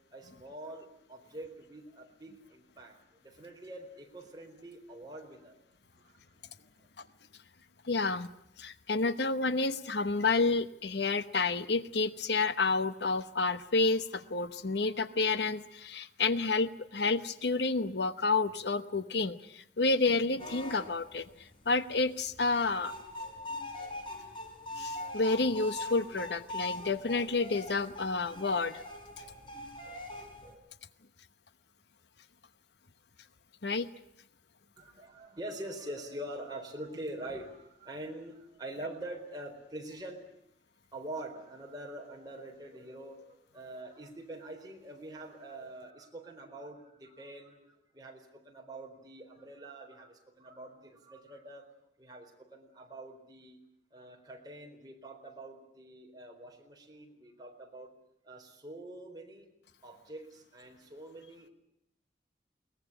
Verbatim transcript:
a small object with a big impact. Definitely an eco-friendly award winner. Yeah. Another one is humble hair tie. It keeps hair out of our face, supports neat appearance, and help helps during workouts or cooking. We rarely think about it, but it's a very useful product. Like definitely deserve a award, right? Yes, yes, yes, you are absolutely right. And I love that uh, Precision Award, another underrated hero, uh, is the pen. I think uh, we have uh, spoken about the pen, we have spoken about the umbrella, we have spoken about the refrigerator, we have spoken about the uh, curtain, we talked about the uh, washing machine, we talked about uh, so many objects and so many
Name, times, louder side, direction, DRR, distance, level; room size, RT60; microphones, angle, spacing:
voice 1, 0.1-5.6 5.9-6.3 6.8-6.9 34.8-40.3 40.9-51.7 52.0-53.6 53.9-57.9 58.2-59.5 59.8-61.5, right 1 dB, 25° right, 1 dB, 4.3 m, -45 dB
voice 2, 7.8-8.3 8.6-21.3 21.7-22.9 24.8-28.8 33.6-33.9, left 3 dB, 75° left, 12 dB, 1.0 m, -30 dB
sound 1, 20.4-21.3 21.6-30.6, left 1 dB, 30° left, 3.6 m, -42 dB
22.0 x 20.0 x 9.8 m, 0.74 s
head